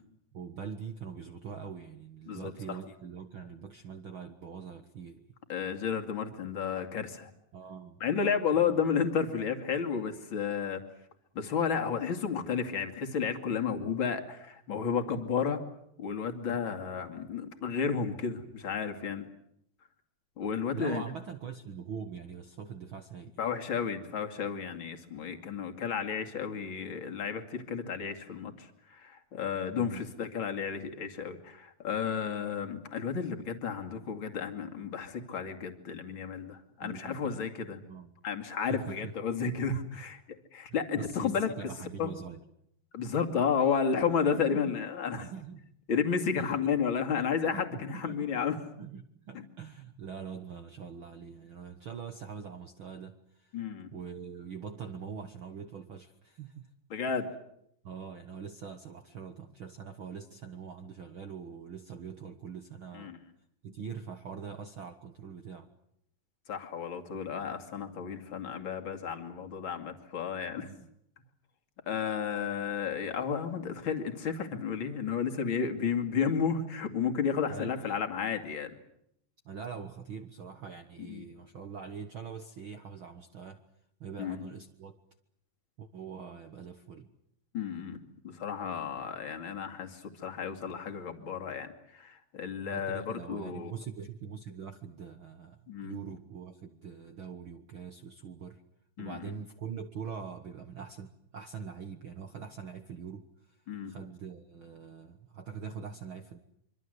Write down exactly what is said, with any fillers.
وبالدي كانوا بيظبطوها قوي يعني. بالظبط دلوقتي صح. اللي هو كان الباك الشمال ده بقى بوظها كتير. آه، جيرارد مارتن ده كارثه. اه مع انه لعب والله قدام الانتر في الاياب حلو، بس آه، بس هو لا، هو تحسه مختلف يعني، بتحس العيال كلها موهوبه، موهبه جباره، والواد ده آه، غيرهم كده مش عارف يعني. والواد لا هو عامة كويس في الهجوم يعني، بس هو في الدفاع سيء. دفاع وحش قوي، دفاع وحش قوي يعني، اسمه ايه، كانوا كل عليه عيش قوي، اللعيبه كتير كلت عليه عيش في الماتش. آه، دومفريس ده كان عليه عيش قوي. آه، الواد اللي بجد عندكم بجد انا بحسدكوا عليه بجد، لامين يامال ده انا مش عارف هو ازاي كده. اه انا مش عارف بجد هو ازاي كده. لا انت بس بتاخد ميسي بالك كان حبيبي وهو الثقه. صغير. بالظبط اه، هو الحمى ده تقريبا انا يا ريت ميسي كان حماني، ولا انا عايز اي حد كان يحميني يا عم. لا الواد ما شاء الله عليه يعني، أنا ان شاء الله بس يحافظ على مستواه ده امم ويبطل نمو عشان هو بيطول فشخ. بجد. اه يعني هو لسه سبعتاشر ولا تمنتاشر سنة، فهو لسه النمو عنده شغال ولسه بيطول كل سنة مم. كتير، فالحوار ده يأثر على الكنترول بتاعه. صح، هو لو طول اه اصل انا طويل، فانا ب- بزعل من الموضوع ده عامة، فاه يعني. آه هو هو انت تخيل، انت شايف احنا بنقول ايه، ان هو لسه بي بي بينمو، وممكن ياخد احسن لاعب في ايوه العالم عادي يعني. لا لا هو خطير بصراحة مم. يعني، ما شاء الله عليه. ان شاء الله بس ايه يحافظ على مستواه ويبعد عنه مم. الإصابات وهو يبقى زي الفل. مم. بصراحة يعني انا حاسه بصراحة هيوصل لحاجة جبارة يعني. ده ال- كده كده اه يعني، برضو. الموسم بشوف الموسم ده واخد آه، مم. يورو واخد آه، دوري وكاس وسوبر. وبعدين مم. في كل بطولة بيبقى من أحسن أحسن لعيب يعني. هو خد أحسن لعيب في اليورو، مم. خد آه، أعتقد ياخد أحسن لعيب في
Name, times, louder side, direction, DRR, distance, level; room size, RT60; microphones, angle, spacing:
voice 1, 0.3-5.4 7.5-8.0 8.5-8.8 20.7-23.4 29.7-30.1 36.8-37.4 37.8-38.2 38.6-39.1 39.9-40.0 40.9-42.4 44.2-44.7 45.2-45.7 46.4-46.6 47.5-48.3 48.8-53.6 53.9-56.7 57.8-63.1 63.6-65.7 70.6-70.9 77.5-77.7 79.4-83.6 84.0-84.9 85.8-87.1 92.6-98.6 99.0-103.6 103.9-106.4, right 6 dB, 65° right, 8 dB, 1.3 m, -43 dB
voice 2, 2.3-2.8 5.5-7.3 8.0-10.8 11.3-15.6 16.0-19.3 20.4-21.0 23.4-37.8 38.2-40.2 40.5-41.5 42.0-42.1 42.9-45.3 45.9-48.6 49.3-49.4 53.5-53.9 56.9-57.3 62.9-63.2 66.5-70.7 71.9-78.8 81.1-81.2 84.2-84.4 87.5-88.0 88.2-93.7 95.7-95.9 99.0-99.3 103.7-103.9, left 6 dB, 35° left, 5 dB, 2.7 m, -32 dB
25.5 x 25.0 x 8.0 m, 0.74 s
omnidirectional pair, 4.2 m